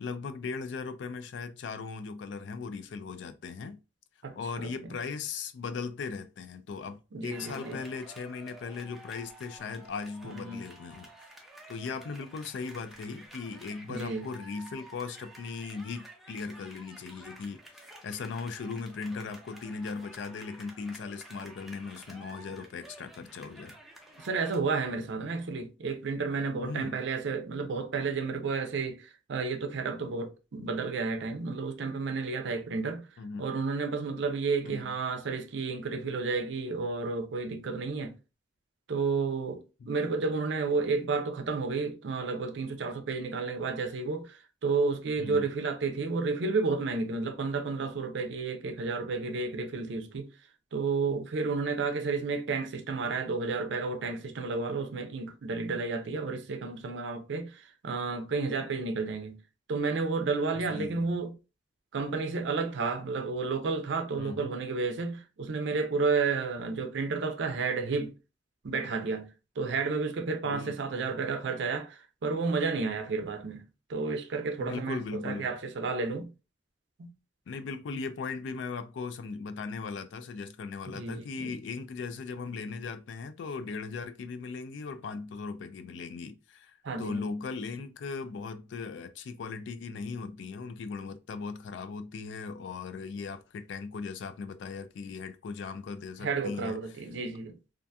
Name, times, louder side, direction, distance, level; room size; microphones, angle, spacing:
voice 1, 0.0-3.8 4.4-11.3 11.7-17.6 18.0-23.7 26.6-27.0 33.2-33.5 34.6-34.9 39.8-39.9 45.2-45.5 60.5-61.1 64.2-64.5 70.4-70.7 71.1-71.2 74.6-75.6 77.5-96.8, left 4 dB, 70° left, 0.3 m, -38 dB
voice 2, 4.6-5.0 7.1-7.8 10.2-10.6 13.9-14.3 24.2-33.1 33.4-38.2 38.9-50.3 50.7-59.4 59.7-61.3 61.9-68.1 68.6-73.6 73.9-76.3 77.0-77.1 80.9-81.5 86.8-87.2 96.2-97.6, right 4 dB, 65° right, 0.4 m, -31 dB
sound 1, 7.3-24.6, right 1 dB, ahead, 0.4 m, -51 dB
2.6 x 2.4 x 2.2 m
head